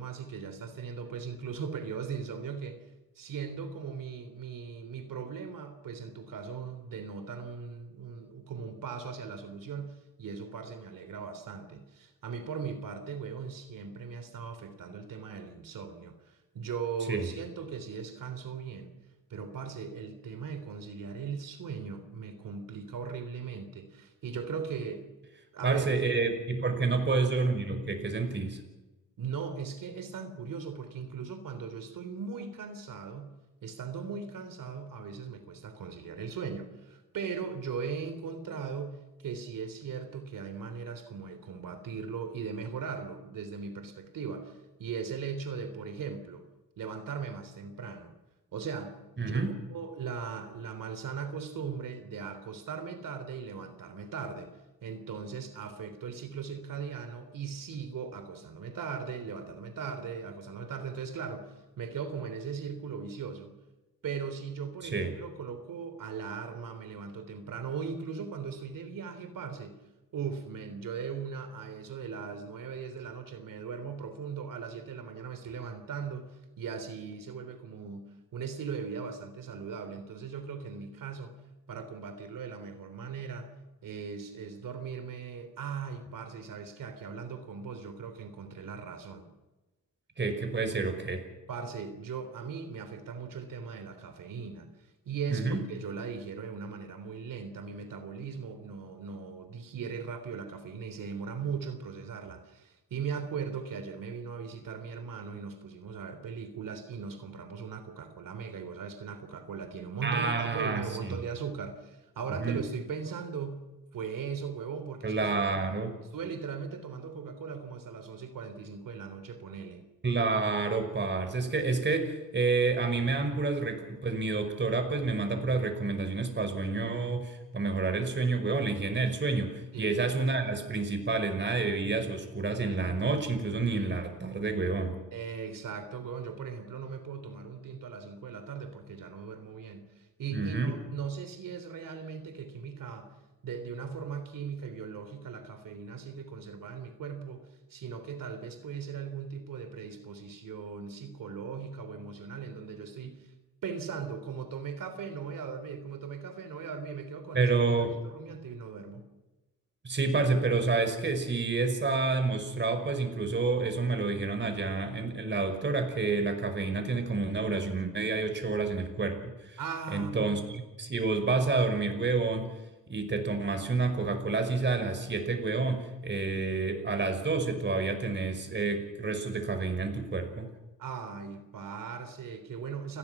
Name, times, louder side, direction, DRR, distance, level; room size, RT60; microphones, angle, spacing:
voice 1, 0.0-2.8 3.1-18.9 19.3-25.0 25.5-25.9 29.2-33.3 33.6-46.4 46.8-48.1 48.5-49.0 49.2-49.4 49.7-63.5 64.0-69.8 70.1-81.3 81.7-83.5 83.8-89.3 91.5-113.6 113.9-115.7 116.1-119.9 129.7-129.9 135.1-143.1 143.4-153.3 153.6-159.0 169.6-170.5 180.8-183.0, right 6 dB, 70° right, 8 dB, 3.4 m, -39 dB
voice 2, 25.6-28.6 49.2-49.6 64.8-65.1 90.2-91.2 95.3-95.7 110.0-111.1 112.3-112.6 115.0-115.9 120.0-135.0 140.3-140.7 157.3-158.0 159.8-169.6 169.9-172.5 172.9-180.5, right 3 dB, 30° right, 7 dB, 5.6 m, -29 dB
29.5 x 21.0 x 6.1 m, 1.1 s
cardioid pair, 120°, 34 cm